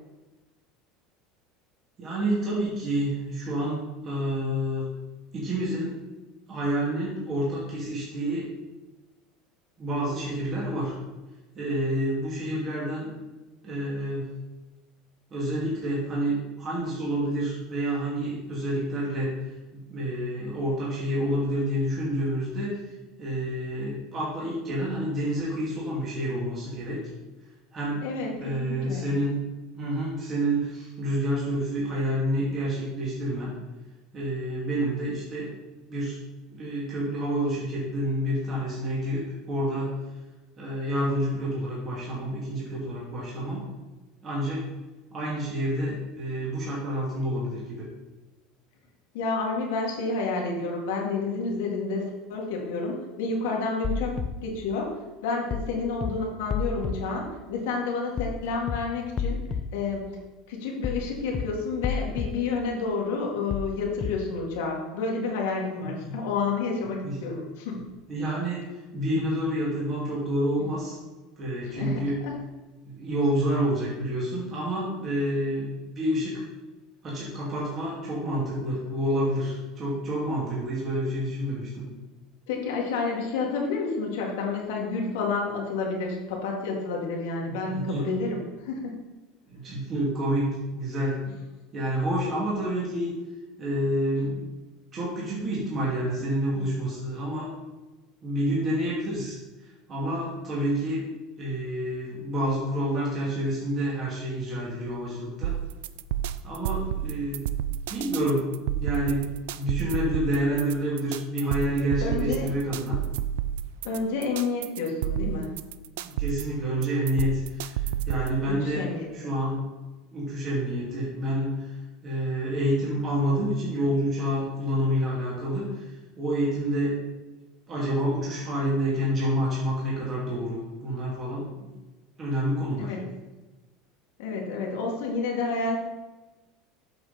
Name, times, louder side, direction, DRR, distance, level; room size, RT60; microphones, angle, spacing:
voice 1, 2.0-4.9 5.3-5.9 6.5-8.5 9.8-10.9 11.5-13.1 13.6-14.3 15.3-22.8 23.2-27.0 27.7-28.0 28.4-29.3 29.7-33.5 34.1-35.5 35.9-36.2 36.5-39.2 39.5-39.9 40.6-43.6 44.2-44.7 45.1-47.8 66.0-66.2 67.0-67.2 68.1-68.6 68.9-71.0 71.4-72.1 72.8-76.4 77.0-81.9 87.4-88.1 89.5-90.5 90.7-91.1 91.7-93.1 93.6-94.4 94.9-97.5 98.2-101.0 101.4-105.5 106.4-107.4 107.9-108.4 108.8-109.2 109.5-113.0 116.0-118.8 119.1-119.6 120.1-126.9 127.7-131.7 132.2-132.9, equal, 30° right, -6 dB, 2.6 m, -28 dB
voice 2, 28.0-29.1 49.1-60.2 60.5-67.8 71.7-72.3 82.5-89.0 94.3-94.4 112.0-112.5 113.8-115.5 118.5-119.1 132.8-133.0 134.2-135.8, left 4 dB, 85° left, -1 dB, 2.1 m, -30 dB
sound 1, 53.8-54.3 55.5-55.7 56.0-56.1 56.5-56.9 58.2-58.4 58.7-58.8 59.2-59.6 60.8-61.1 61.3-61.4 61.8-62.3 63.5-63.7 64.0-64.1, left 6 dB, 25° left, 0.5 m, -29 dB
sound 2, 105.4-118.4, right 11 dB, 90° right, 0.3 m, -31 dB
8.0 x 5.8 x 4.3 m, 1.1 s
supercardioid pair, 145°, 0 cm